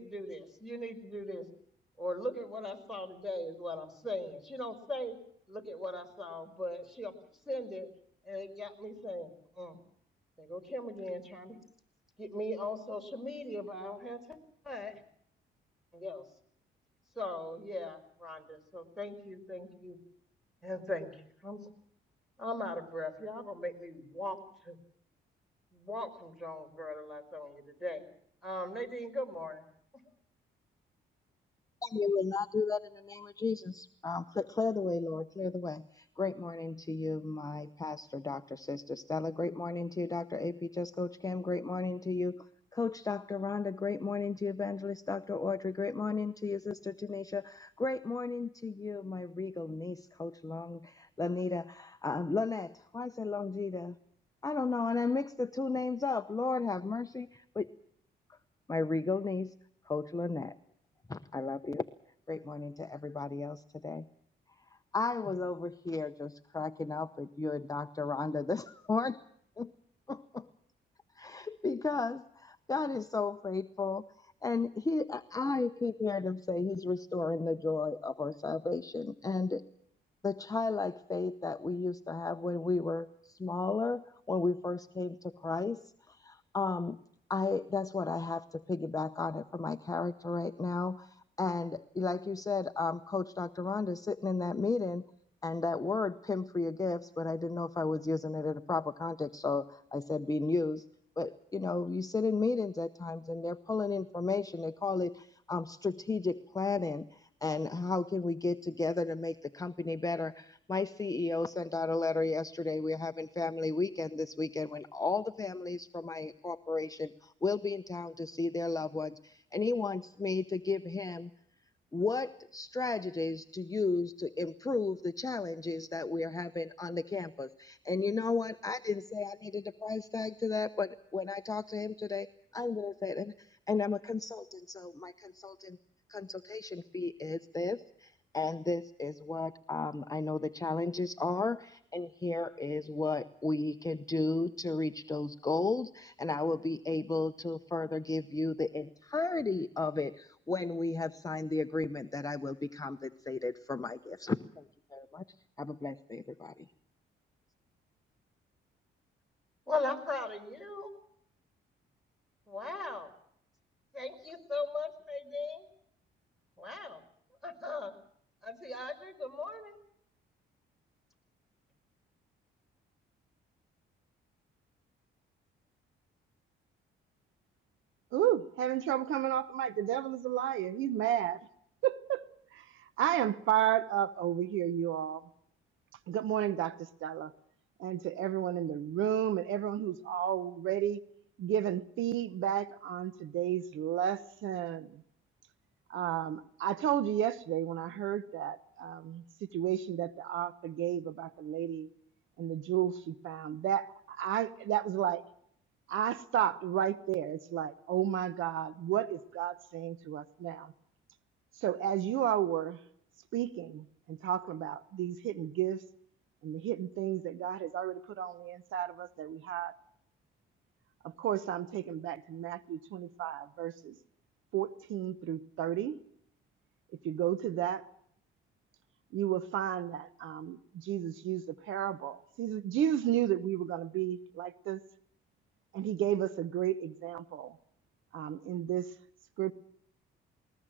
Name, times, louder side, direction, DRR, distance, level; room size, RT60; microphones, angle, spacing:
voice 1, 0.0-1.5 2.0-5.2 5.5-7.1 7.5-7.9 8.2-9.8 10.4-11.6 12.2-14.4 14.6-15.0 15.9-16.2 17.2-20.0 20.6-21.6 22.4-24.4 24.6-24.8 25.7-28.0 28.4-29.6 159.7-160.9 162.5-163.1 163.9-165.7 166.6-167.0 167.4-167.9 168.4-169.8, left 2 dB, ahead, 7 dB, 5.5 m, -39 dB
voice 2, 31.8-42.5 42.7-54.0 54.4-57.7 58.3-58.4 58.7-59.5 59.9-60.5 61.1-61.8 62.3-64.1 64.9-69.2 69.6-69.7 70.1-70.5 71.2-79.6 80.2-85.8 86.1-87.0 87.3-95.0 95.4-100.9 101.2-121.3 121.9-132.3 132.5-135.8 136.1-155.2 155.6-156.7, left 3 dB, 15° left, 8 dB, 0.8 m, -34 dB
voice 3, 178.1-181.4 181.8-182.2 182.5-182.7 183.0-185.2 186.1-187.3 187.8-191.0 191.4-195.0 195.9-199.2 199.5-201.9 202.4-205.2 205.9-210.7 211.6-212.8 213.3-215.8 216.4-219.8 221.0-224.0 224.5-226.0 227.0-227.8 229.1-234.8 235.7-237.6 238.1-238.9 239.4-239.5, right 11 dB, 80° right, 15 dB, 1.0 m, -32 dB
21.0 x 20.0 x 7.6 m, 0.68 s
cardioid pair, 90°, 20 cm